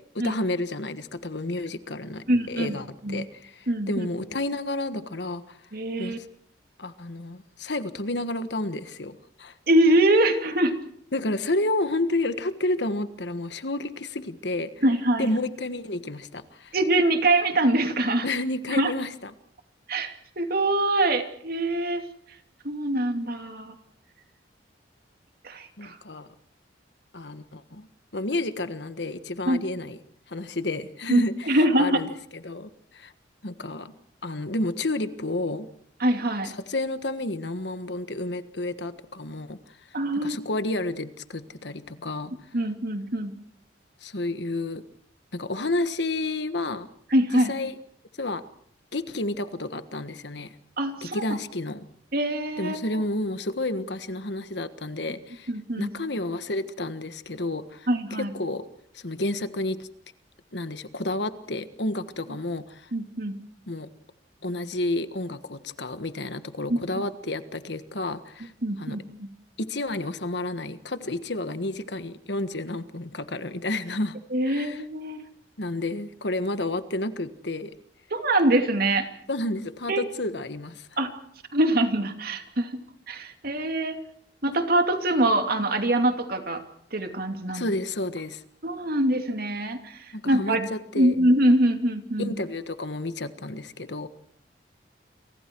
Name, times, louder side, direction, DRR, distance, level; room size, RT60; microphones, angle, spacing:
voice 1, 0.1-5.6 6.0-6.2 6.8-9.5 11.1-14.7 15.2-16.7 18.2-19.3 25.8-26.3 27.1-27.9 28.1-30.0 30.3-32.1 32.4-33.1 33.4-33.9 34.2-35.7 36.4-39.6 40.2-42.3 44.0-44.8 45.3-46.9 47.3-47.7 48.2-48.4 48.9-50.5 51.0-51.8 52.6-55.5 55.8-58.6 58.9-59.9 60.5-62.9 63.7-63.9 64.4-68.5 68.8-69.0 69.6-74.2 74.5-74.8 75.6-77.7 79.3-80.9 87.5-88.4 90.1-91.2 92.2-94.1, left 2 dB, 65° left, 11 dB, 1.5 m, -30 dB
voice 2, 2.3-2.8 3.0-3.2 3.7-4.1 5.7-6.2 9.7-10.7 14.8-15.3 16.7-18.3 18.7-18.9 19.9-22.0 22.6-23.7 25.4-26.0 29.5-29.6 31.1-32.0 36.0-36.5 39.9-40.4 42.5-43.3 47.1-47.5 50.8-51.2 52.1-53.0 55.5-55.9 57.9-58.3 62.9-63.4 66.7-66.8 68.6-69.3 74.3-75.2 78.1-79.1 79.9-80.0 81.0-81.1 81.5-82.7 83.1-84.0 84.4-86.6 86.9-87.7 88.6-90.7 90.9-92.3, right 1 dB, 55° right, 6 dB, 2.7 m, -24 dB
30.0 x 24.0 x 4.6 m, 0.67 s
head